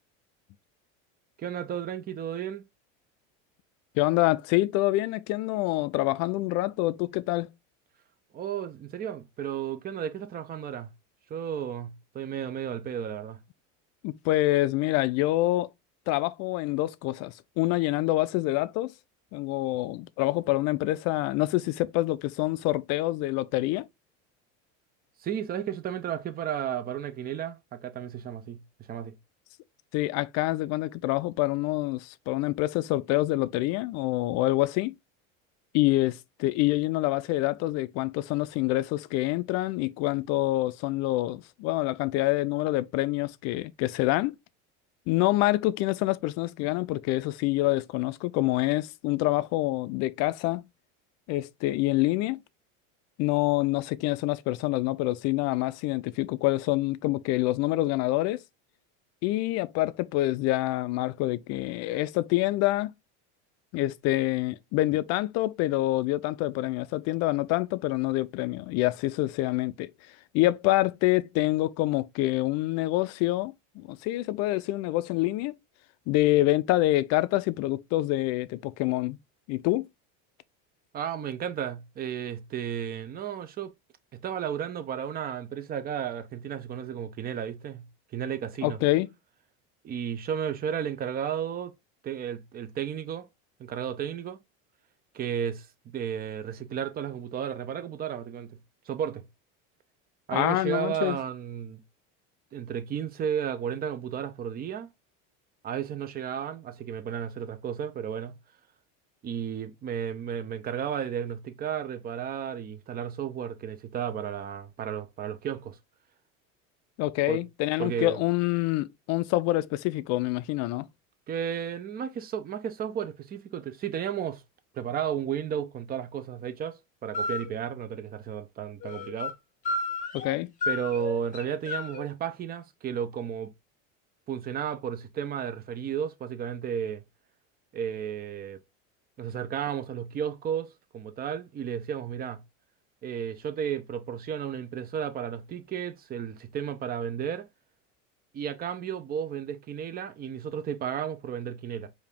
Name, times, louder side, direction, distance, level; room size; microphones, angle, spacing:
voice 1, 1.4-2.6 8.3-10.9 11.3-13.4 25.2-28.6 28.9-29.1 80.9-83.7 84.1-87.9 88.1-88.8 89.8-91.7 92.0-93.3 93.6-94.4 95.1-98.6 98.9-99.2 100.3-101.8 102.5-104.9 105.6-108.3 109.2-115.8 117.3-117.4 117.8-118.2 121.3-124.4 124.7-129.3 130.7-133.5 134.3-137.0 137.7-138.6 139.2-142.4 143.0-147.5 148.3-151.9, right 8 dB, 25° right, 0.6 m, -33 dB
voice 2, 4.0-7.5 14.0-15.7 16.1-18.9 19.3-23.9 29.9-34.9 35.7-44.3 45.1-50.7 51.3-52.4 53.2-58.4 59.2-62.9 63.7-69.9 70.3-75.5 76.1-79.2 79.5-79.9 88.6-89.1 100.3-101.2 117.0-120.9 130.1-130.5, left 17 dB, 50° left, 0.4 m, -26 dB
sound 1, 127.1-127.5 128.8-129.3 129.6-130.4 130.6-132.1, left 3 dB, 20° left, 1.1 m, -32 dB
4.7 x 2.8 x 3.4 m
supercardioid pair, 135°, 36 cm